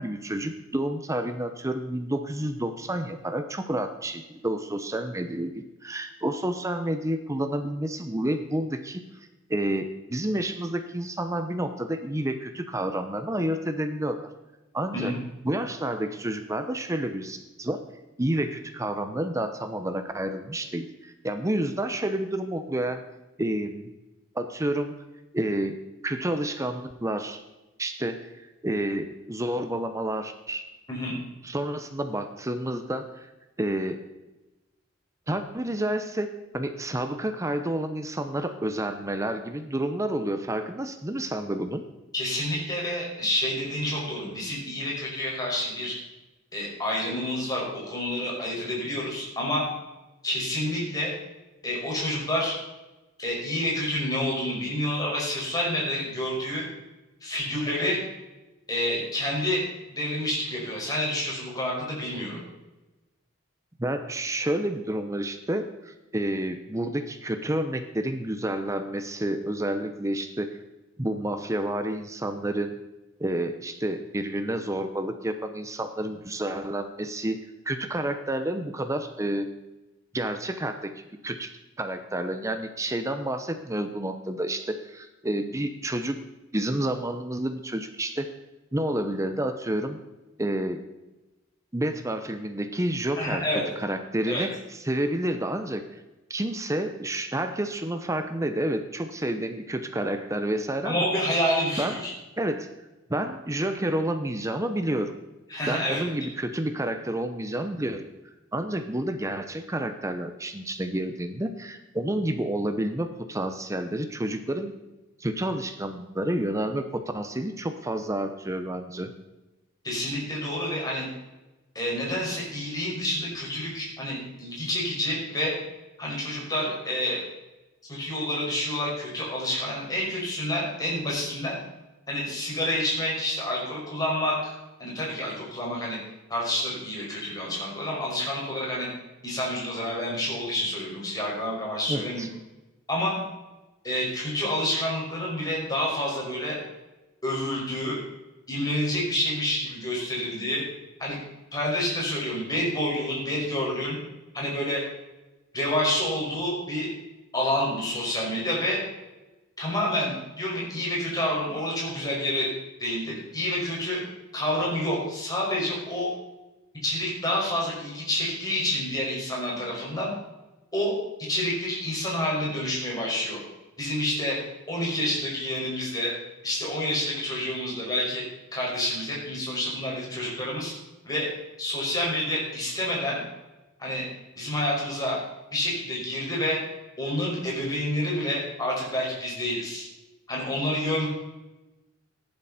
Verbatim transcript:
bir çocuk doğum tarihini atıyorum bin dokuz yüz doksan yaparak çok rahat bir şekilde o sosyal medyaya girip o sosyal medyayı kullanabilmesi bu ve buradaki e, bizim yaşımızdaki insanlar bir noktada iyi ve kötü kavramlarını ayırt edebiliyorlar. Ancak bu yaşlardaki çocuklarda şöyle bir sıkıntı var. İyi ve kötü kavramları daha tam olarak ayrılmış değil. Yani bu yüzden şöyle bir durum oluyor. Yani, e, atıyorum e, kötü alışkanlıklar, işte e, zorbalamalar, sonrasında baktığımızda e, tabiri caizse hani sabıka kaydı olan insanlara özenmeler gibi durumlar oluyor. Farkındasın değil mi sen de bunun? Kesinlikle ve şey dediğin çok doğru. Bizim iyi ve kötüye karşı bir e, ayrımımız var. O konuları ayırt edebiliyoruz. Ama kesinlikle e, o çocuklar e, iyi ve kötünün ne olduğunu bilmiyorlar ve sosyal medyada gördüğü figürleri e, kendi devrilmiş gibi yapıyor. Sen ne düşünüyorsun bu konu hakkında bilmiyorum. Ben şöyle bir durum var işte. E, buradaki kötü örneklerin güzellenmesi, özellikle işte bu mafyavari insanların, e, işte birbirine zorbalık yapan insanların güzellenmesi, kötü karakterlerin bu kadar e, gerçek hayattaki kötü karakterler. Yani şeyden bahsetmiyoruz bu noktada. İşte e, bir çocuk, bizim zamanımızda bir çocuk işte ne olabilirdi atıyorum e, Batman filmindeki Joker evet. kötü karakterini evet. sevebilirdi ancak kimse, herkes şunun farkındaydı. Evet, çok sevdiğim bir kötü karakter vesaire. Ama o bir hayali bir ben, evet, ben Joker olamayacağımı biliyorum. Ben onun gibi kötü bir karakter olmayacağımı biliyorum. Ancak burada gerçek karakterler işin içine girdiğinde onun gibi olabilme potansiyelleri, çocukların kötü alışkanlıklara yönelme potansiyeli çok fazla artıyor bence. Kesinlikle doğru ve hani e, nedense iyiliğin dışında kötülük hani ilgi çekici ve hani çocuklar e, kötü yollara düşüyorlar, kötü alışkanlık. En kötüsünden, en basitinden hani sigara içmek, işte alkol kullanmak. Hani tabii ki alkol kullanmak hani tartışılır iyi ve kötü bir alışkanlık olarak ama alışkanlık olarak hani insan vücuduna zarar veren bir şey olduğu için söylüyorum. Yoksa yargılamak amaçlı evet. söylemiyorum. Ama e, kötü alışkanlıkların bile daha fazla böyle övüldüğü, imrenilecek bir şeymiş gibi gösterildiği, hani parantezinde de söylüyorum, bad boyluğun, bad girl'ün hani böyle revaçlı olduğu bir alan bu sosyal medya ve tamamen diyorum ki iyi ve kötü kavramı orada çok güzel bir yere değildi. İyi ve kötü kavramı yok. Sadece o içerik daha fazla ilgi çektiği için diğer insanlar tarafından o içerikler insan haline dönüşmeye başlıyor. Bizim işte on iki yaşındaki yeğenimizde, işte on yaşındaki çocuğumuzda, belki kardeşimizde, biz sonuçta bunlar bizim çocuklarımız ve sosyal medya istemeden hani bizim hayatımıza bir şekilde girdi ve onların ebeveynleri bile artık belki biz değiliz. Hani onları yön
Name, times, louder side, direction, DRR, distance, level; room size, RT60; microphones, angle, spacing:
voice 1, 0.0-9.0 9.5-14.3 14.7-15.1 15.4-17.8 18.2-23.0 23.4-23.9 24.3-25.0 25.3-25.8 26.0-27.4 27.8-30.7 31.4-33.3 33.6-34.0 35.3-36.3 36.5-41.8 63.8-70.6 71.0-72.8 73.2-77.4 77.7-79.5 80.1-80.9 81.2-81.5 81.8-86.2 86.5-88.3 88.7-90.0 90.4-90.8 91.7-96.0 96.3-101.1 101.8-102.0 102.4-102.7 103.1-105.1 105.7-108.0 108.5-114.8 115.2-119.1 141.9-142.3, right 1 dB, 15° right, 8 dB, 0.8 m, -29 dB
voice 2, 42.1-46.0 46.5-49.7 50.2-51.1 51.6-52.6 53.2-56.6 57.2-58.0 58.7-59.6 59.9-62.4 93.2-93.7 94.3-94.4 100.8-102.1 105.5-106.0 119.8-121.1 121.7-125.6 126.0-127.3 127.9-131.6 132.1-134.5 134.8-136.0 136.3-138.9 139.2-142.2 142.9-143.2 143.8-146.6 147.2-148.0 148.5-150.6 151.0-151.2 151.5-154.0 154.3-154.8 155.5-156.9 157.3-158.8 159.6-162.5 162.8-164.0 164.3-166.1 166.8-170.1 170.7-170.9 171.3-173.4 173.8-174.4 174.7-176.1 176.4-178.2 178.5-180.7 181.0-181.3 181.6-183.2 183.8-184.1 184.4-185.2 185.5-186.6 187.0-189.9 190.3-191.1, left 1 dB, 20° left, -4 dB, 5.4 m, -28 dB
14.5 x 11.0 x 4.3 m, 1.1 s
head